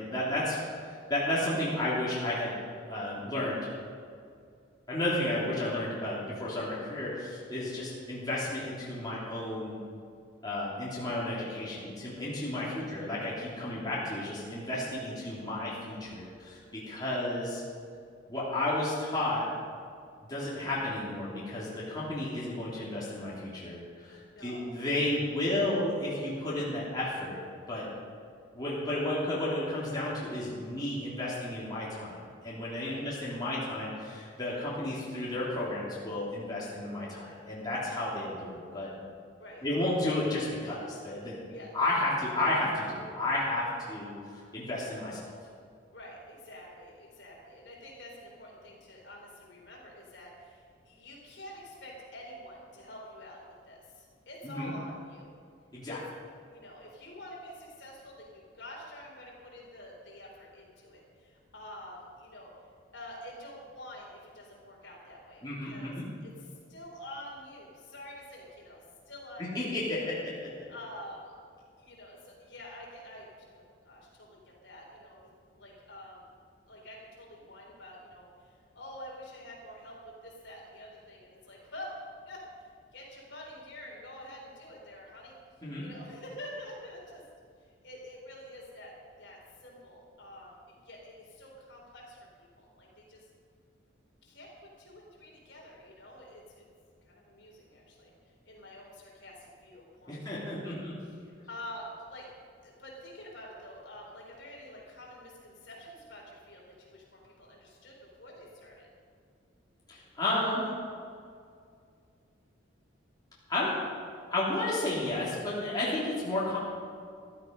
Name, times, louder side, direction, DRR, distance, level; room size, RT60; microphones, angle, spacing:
voice 1, 0.0-2.6 2.9-3.7 4.9-9.8 10.4-17.6 18.3-19.5 20.3-27.4 27.7-27.9 28.5-38.9 39.6-41.4 41.7-45.4 54.4-54.7 55.7-56.0 65.4-66.0 69.4-70.5 85.6-85.8 100.1-100.9 109.9-110.7 113.5-113.8 114.3-116.6, left 1 dB, 20° left, -8 dB, 3.2 m, -32 dB
voice 2, 24.3-24.6 32.8-33.0 39.4-39.6 41.5-41.7 45.9-53.4 53.6-55.3 55.8-56.0 56.5-62.5 62.9-65.9 66.2-70.2 70.7-71.3 71.8-75.3 75.6-76.2 76.7-82.0 82.3-85.3 85.8-87.2 87.6-88.9 89.2-93.3 94.2-96.6 97.0-98.1 98.5-102.3 102.6-108.9, left 1 dB, 60° left, -2 dB, 4.2 m, -48 dB
15.0 x 13.0 x 5.3 m, 2.3 s
head